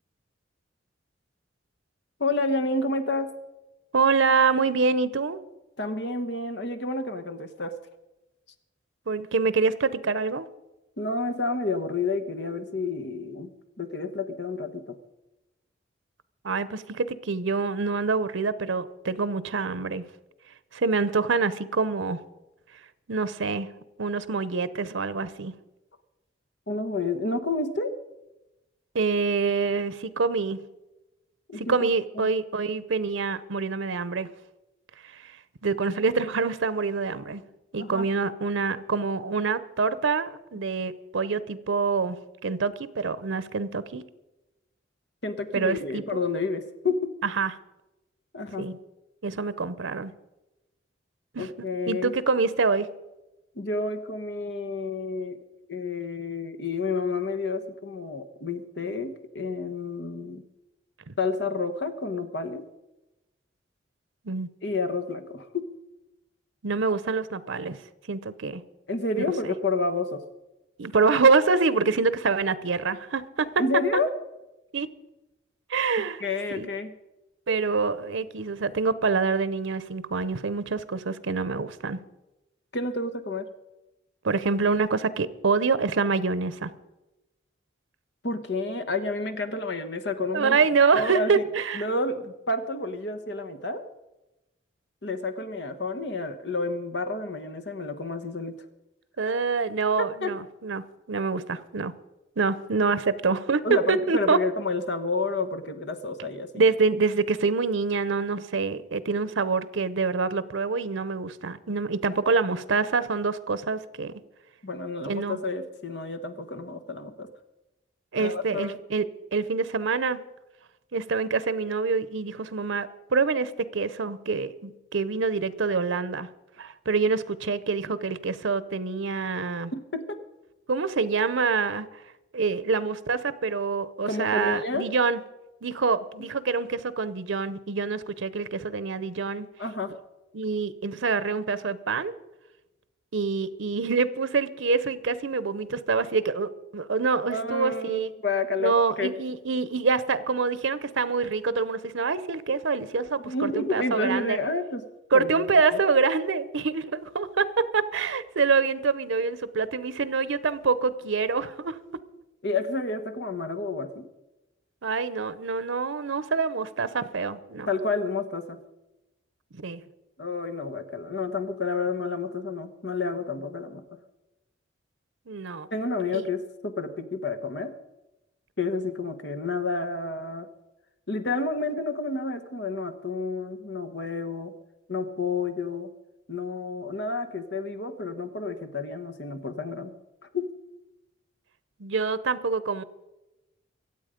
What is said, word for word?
Hola Janine, ¿cómo estás? Hola, muy bien. ¿Y tú? También bien. Oye, qué bueno que me contestaste. ¿Por qué me querías platicar algo? No, estaba medio aburrida y quería ver si lo querías platicar un ratito. Ay, pues fíjate que yo no ando aburrida, pero tengo mucha hambre. Se me antojan así como, no sé, unos molletes o algo así. Unos bollos- ¿No comiste? Eh, sí comí, sí ¿Qué comí. comiste? Hoy, hoy venía muriéndome de hambre. Desde cuando salí a trabajar me estaba muriendo de hambre. Y comí Ajá. una, una- como una torta de pollo tipo Kentucky, pero no es Kentucky, Kentucky pero es de por tipo, donde vives. ajá. Ajá. Sí, eso me compraron. Ok. ¿Y tú qué comiste hoy? Yo hoy comí eh, y mi mamá me dio así como bistec en salsa roja con nopales Mm, y arroz blanco. No me gustan los nopales. Siento que, ¿En serio? no Porque sé. por babosos. Y por babosos sí, porque siento que saben a tierra. ¿En serio? Sí, Ok, ok. sí. Pero X, o sea, tengo paladar de niño de cinco años. Hay muchas cosas que no me gustan. ¿Qué no te gusta comer? Por ejemplo, una cosa que odio es la mayonesa. ¿Por qué? Ay, a mí me encanta la mayonesa con un Ay, no. bolillito, así. Luego parto el bolillo así a la mitad, le saco el migajón y a- lo embarro de mayonesa y me lo como así solito. Ah, no, no, no, no me gusta. No, no, no acepto. O sea, porque- pero porque es No. como el sabor o porque es grasosa y así. Desde, desde que estoy muy niña, no, no sé, eh, tiene un sabor que de verdad lo pruebo y no me gusta. Y, no- y tampoco la mostaza, son dos cosas que, Bueno, no, la que mostaza, no. si no, yo tampoco no me gusta la mostaza. Nada más Este, el, todo. el, el fin de semana estaba en casa de mi novio y, y dijo su mamá, prueben este queso que, que vino directo de Holanda. Pero yo no escuché que dijo que el queso tenía, ¿cómo se llama? Eh, la mostaza, pero, o ¿Como sea, semilla? Dijon. Dijo, dijo que era un queso con Dijon y yo no escuché que el queso tenía Dijon. Ajá. Y entonces agarré un pedazo de pan y, y le puse el queso y casi me vomito. Estaba así de que, "Uh, uh", no, estuvo Ah, así. guácala, No, ok. y, y, y, y hasta como dijeron que estaba muy rico, todo el mundo está diciendo, ay, sí, el queso delicioso, pues corté un Y pedazo tú así de, grande. ay, pues Corté un pedazo provechito. grande y luego se lo aviento a mi novio en su plato y me dice, no, yo tampoco quiero. Y ya que sabía, está como amargo o así. Ay, no, no, no, no sabe a mostaza feo, no. Tal cual, mostaza. Sí. Ay, no, guácala. No, tampoco, la verdad, no, la mostaza no. No le hago tampoco a la mostaza. No. Tengo un amigo que Y es súper picky para comer, que es así como que nada, literalmente no come nada, es como de no atún, no huevo, no pollo, no, nada que esté vivo, pero no por vegetariano, sino por sangrón. yo tampoco como.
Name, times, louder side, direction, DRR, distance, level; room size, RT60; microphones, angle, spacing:
voice 1, 2.2-3.3 5.8-7.7 11.0-13.5 13.8-15.0 26.7-27.9 31.5-31.9 32.2-32.3 37.8-38.1 45.2-47.1 48.3-48.7 51.4-52.1 53.5-55.4 55.7-60.4 61.2-62.6 64.6-65.7 68.9-70.2 73.6-74.1 76.2-76.9 82.7-83.5 88.2-90.6 90.9-91.4 91.7-93.8 95.0-98.6 100.2-100.3 103.6-106.5 114.6-117.3 118.2-118.8 129.7-130.2 134.1-134.9 139.6-139.9 147.3-149.1 153.2-154.8 155.1-155.3 162.4-164.1 167.7-168.6 170.2-174.0 175.7-177.7 178.6-180.5 181.1-184.5 184.9-185.9 186.3-189.9 190.3-190.5, left 3 dB, 65° left, 9 dB, 1.1 m, -30 dB
voice 2, 3.9-5.4 9.1-10.5 16.4-20.0 20.7-22.2 23.1-23.7 24.0-25.5 28.9-30.6 31.6-34.3 35.0-35.3 35.6-37.4 37.7-42.2 42.4-44.0 45.5-46.2 47.2-47.5 48.6-48.8 49.2-50.1 51.3-51.5 51.9-52.9 61.1-61.2 64.2-64.5 66.6-67.8 68.1-68.6 69.2-69.5 70.8-73.5 74.7-74.9 75.7-76.2 76.5-76.7 77.5-82.0 84.2-86.7 90.3-91.9 99.2-101.9 102.4-104.4 106.6-114.1 115.0-115.4 118.1-119.1 119.3-120.2 120.9-126.3 126.6-129.7 130.7-131.9 132.3-135.2 135.6-139.5 140.3-142.1 143.1-148.1 148.6-154.4 155.1-161.8 164.8-167.7 169.5-169.8 175.3-175.7 176.1-176.2 191.8-192.8, right 4 dB, 90° right, 16 dB, 0.7 m, -26 dB
23.5 x 8.2 x 5.1 m, 0.99 s
head